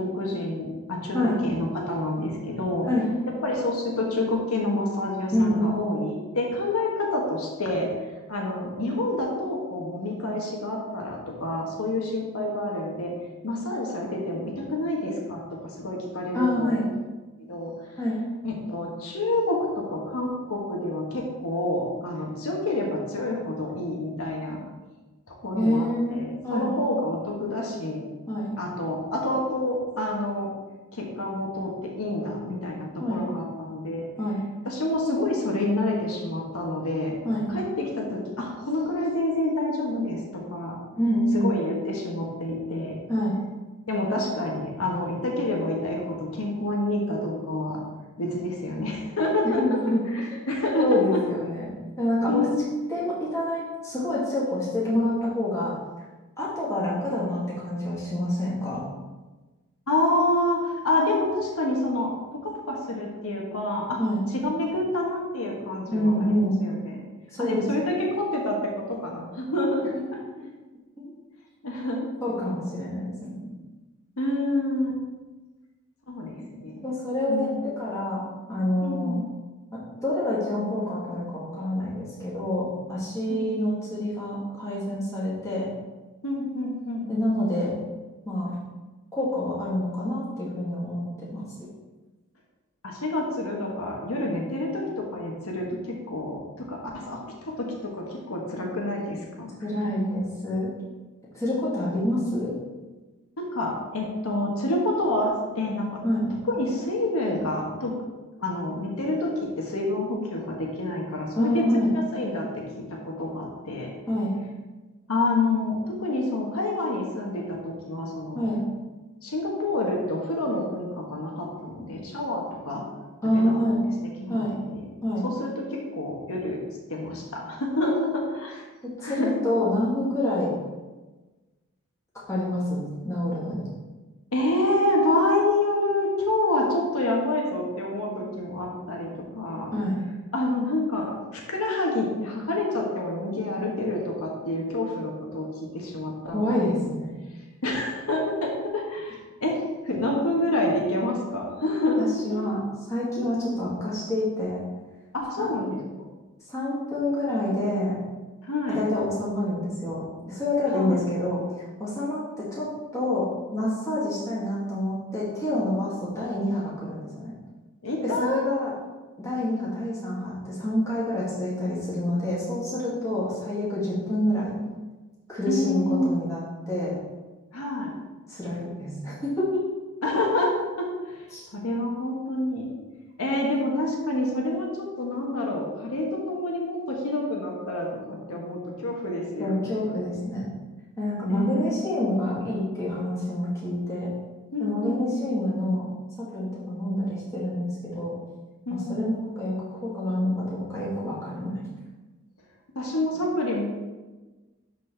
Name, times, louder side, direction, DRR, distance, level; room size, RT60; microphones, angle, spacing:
voice 1, 0.0-2.9 3.3-7.9 8.3-13.1 13.4-16.9 17.5-17.7 18.4-24.6 25.3-28.0 28.6-30.5 30.9-34.0 34.6-37.1 37.5-40.8 41.3-43.0 43.9-47.8 48.2-49.6 50.1-51.2 52.3-52.7 59.9-62.1 62.4-64.0 64.3-67.0 67.4-70.2 71.6-72.1 74.2-75.0 76.1-76.9 77.3-77.6 78.8-79.2 83.3-83.5 86.2-87.1 92.8-99.5 103.4-106.0 106.4-107.9 108.4-111.6 111.9-113.9 115.1-118.4 119.2-122.8 123.3-123.5 124.2-124.4 124.7-124.9 125.2-126.6 126.9-128.6 129.0-129.3 134.3-139.7 140.3-145.5 145.7-146.8 147.6-149.6 149.8-152.4 155.1-155.8 158.4-158.8 160.7-161.0 167.8-168.7 175.4-176.1 177.5-177.9 180.0-181.2 181.5-182.7 183.2-189.8 191.3-191.8 194.5-195.3 198.7-199.2 202.7-203.6, left 2 dB, 80° left, -1 dB, 1.2 m, -28 dB
voice 2, 5.3-5.8 16.3-16.9 18.0-18.2 25.5-26.7 28.3-28.6 33.0-33.2 34.2-34.4 37.2-37.5 41.0-41.5 43.1-43.3 49.6-50.0 50.8-51.7 52.0-52.5 52.9-55.7 56.4-58.8 64.0-64.2 65.9-66.6 67.3-67.7 71.0-71.1 72.2-73.5 76.4-76.5 76.8-78.2 78.5-79.2 79.7-85.7 87.1-87.7 88.3-88.5 89.1-91.4 99.6-100.7 101.3-102.6 106.0-106.3 111.4-111.9 114.1-114.3 118.3-118.6 123.2-123.8 124.3-124.5 125.0-125.3 128.8-130.5 132.3-133.6 139.7-140.0 146.3-147.1 152.0-152.6 152.9-154.6 155.4-155.5 156.5-157.9 158.7-160.0 160.3-161.4 161.8-162.7 162.9-163.3 163.5-167.3 168.0-168.7 169.2-174.5 175.3-176.9 178.3-179.6 181.3-181.4 189.4-190.5 191.0-194.1 194.6-195.9 196.2-198.1 198.7-199.6 199.8-201.7, left 1 dB, 15° left, -8 dB, 2.3 m, -27 dB
11.5 x 4.1 x 3.3 m, 1.2 s
head